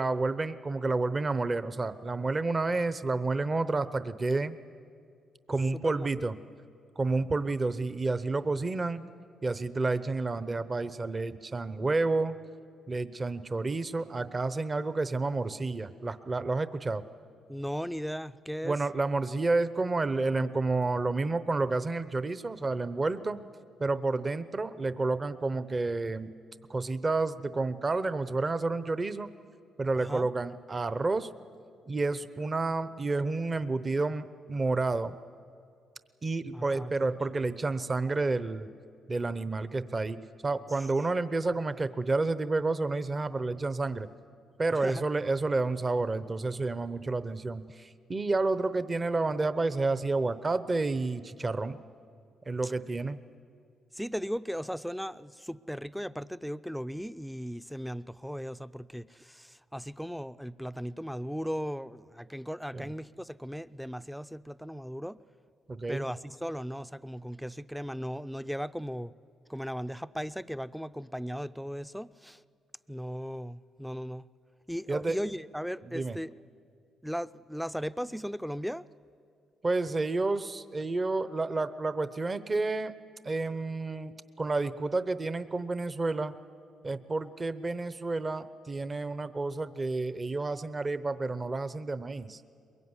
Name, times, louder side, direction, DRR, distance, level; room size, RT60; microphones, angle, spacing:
voice 1, 0.0-4.6 5.5-6.3 7.0-9.0 9.4-12.4 12.9-17.0 18.6-23.4 23.8-26.3 26.7-29.3 29.8-31.3 31.9-35.1 36.2-38.7 39.1-44.1 44.6-51.8 52.5-53.2 62.7-62.9 65.7-66.1 74.9-75.2 75.8-76.2 79.6-82.9 83.2-86.3 86.8-92.4, right 3 dB, 30° right, 14 dB, 0.9 m, -30 dB
voice 2, 5.7-6.3 17.5-18.8 30.0-30.3 36.5-37.3 44.7-45.0 52.6-52.7 53.9-65.2 65.9-69.1 69.5-72.4 72.9-74.2 74.7-76.3 77.0-78.8, equal, ahead, 15 dB, 0.5 m, -37 dB
22.5 x 22.0 x 9.8 m, 2.3 s
cardioid pair, 90°, 0 cm